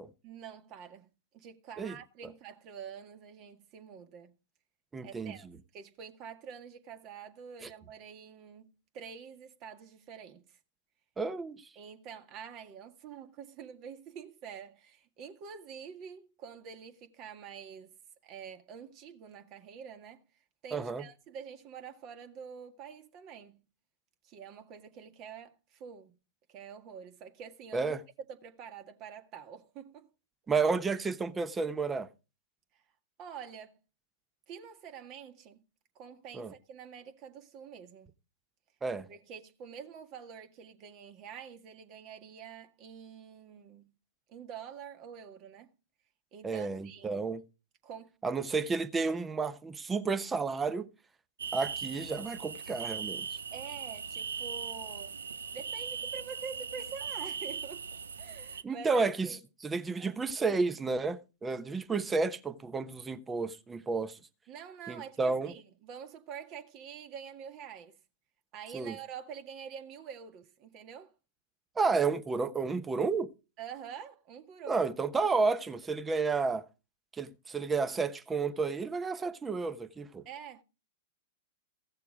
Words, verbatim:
Não para. De quatro Eita, em quatro anos a gente se muda. É tenso. entendi. Porque, tipo, em quatro anos de casado, eu já morei em três estados diferentes. Oxe, Então, ai, é um saco, sendo bem sincera. Inclusive, quando ele ficar mais é, antigo na carreira, né? Tem aham. chance da gente morar fora do país também. Que é uma coisa que ele quer full, quer horrores. Só que assim, eu não É. sei se eu tô preparada para tal. Mas onde é que vocês estão pensando em morar? Olha, financeiramente, compensa Ah, aqui na América do Sul mesmo. é. Porque, tipo, mesmo o valor que ele ganha em reais, ele ganharia em, em dólar ou euro, né? Então, É, assim, então. com, A não ser que ele tenha uma- um super salário, aqui já vai complicar, realmente. é, tipo, depende que pra você é super salário. Mas, Então, é que assim, você tem que dividir por seis, né? É, divide por sete por, por conta dos impostos, impostos. não, não, é tipo Então, assim, vamos supor que aqui ganha mil reais. Aí na sim. Europa ele ganharia mil euros, entendeu? Ah, é um por um? Um por um? Aham, um por Não, um. então tá ótimo. Se ele ganhar, que ele- se ele ganhar sete conto aí, ele vai ganhar sete mil euros aqui, pô. É,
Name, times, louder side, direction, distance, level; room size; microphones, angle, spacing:
voice 1, 0.2-4.3 5.0-5.5 5.7-10.6 11.7-18.0 18.2-20.2 20.6-23.6 24.2-26.1 26.5-27.9 28.3-30.1 32.7-32.8 33.2-33.8 34.5-35.6 35.9-38.1 39.1-43.9 44.3-45.7 46.3-47.2 47.8-48.2 53.5-55.2 55.5-59.4 60.0-60.2 64.5-68.0 68.5-71.1 73.6-74.8 80.2-80.6, right 7 dB, 40° right, 1.8 m, -47 dB
voice 2, 4.9-5.3 7.6-7.7 11.2-11.6 20.7-21.0 27.7-28.0 30.5-32.1 36.3-36.5 38.8-39.1 46.4-47.4 48.2-50.9 51.5-53.3 58.6-59.3 59.6-64.2 64.9-65.5 68.7-69.0 71.8-73.3 74.7-76.7 77.1-80.2, right 4 dB, 15° right, 1.0 m, -31 dB
sound 1, 51.4-58.6, right 6 dB, 80° right, 0.6 m, -39 dB
15.5 x 6.8 x 4.9 m
hypercardioid pair, 110°, 0 cm